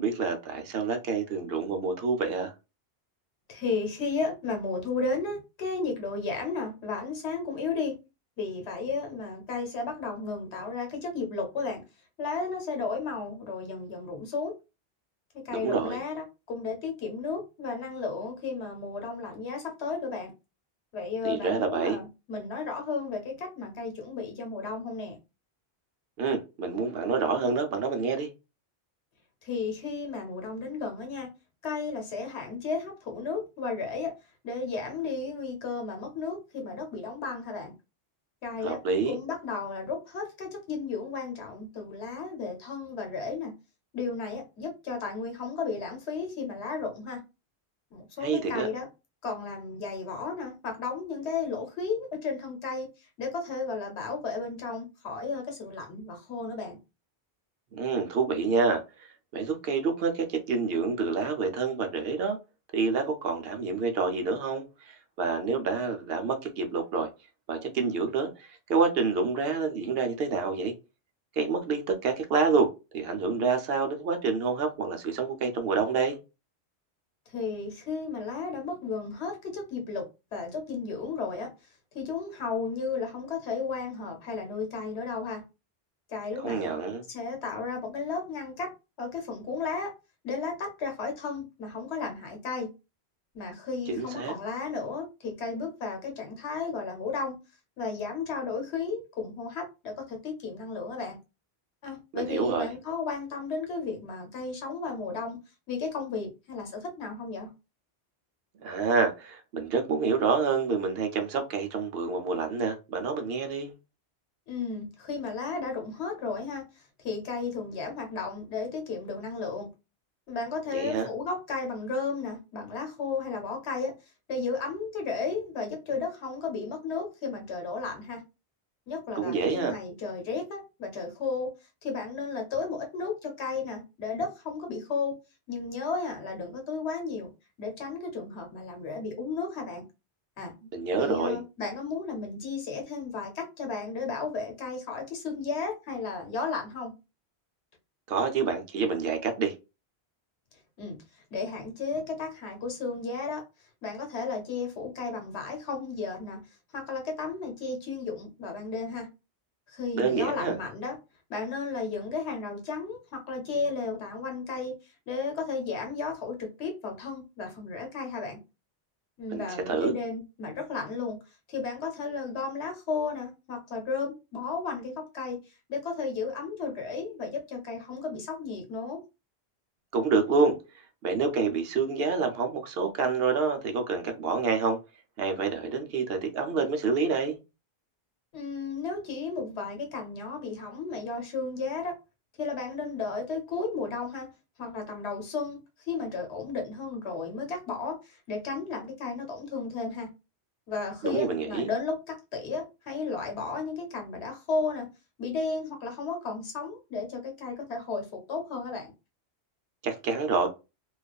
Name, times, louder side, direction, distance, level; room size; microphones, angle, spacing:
voice 1, 0.0-2.5 15.5-16.0 21.2-22.0 26.2-28.3 38.6-39.2 48.2-48.7 57.7-62.4 62.7-67.1 67.5-70.7 71.4-76.2 86.4-87.0 93.9-94.4 102.1-102.7 108.6-113.7 120.7-121.1 129.2-129.7 140.7-141.4 148.1-149.6 160.0-160.6 169.3-169.9 179.9-180.6 181.0-184.8 185.2-187.4 201.0-201.7 209.8-210.5, right 4 dB, 70° right, 0.8 m, -28 dB
voice 2, 3.5-8.0 8.4-11.8 12.2-14.5 15.3-20.3 20.9-25.2 29.4-31.3 31.6-34.1 34.4-37.7 38.4-38.8 39.1-43.5 43.9-47.2 47.9-48.9 49.2-56.8 77.3-80.1 80.3-81.5 81.9-85.4 86.1-86.7 87.1-88.7 89.0-89.9 90.2-92.7 93.3-97.4 97.8-101.2 101.8-105.4 105.7-107.5 114.5-119.7 120.3-123.9 124.3-128.2 128.9-131.5 131.8-135.2 135.5-137.3 137.6-139.8 140.4-140.5 140.9-146.9 150.8-151.0 151.3-153.4 153.8-156.4 156.7-159.1 159.7-161.0 161.3-164.7 165.1-168.4 169.2-171.2 171.5-175.4 175.7-179.0 188.3-191.9 192.4-194.3 194.6-195.6 195.9-200.1 200.7-204.9 205.2-208.9, left 4 dB, 85° left, 1.1 m, -34 dB
2.3 x 2.3 x 2.2 m
omnidirectional pair, 1.1 m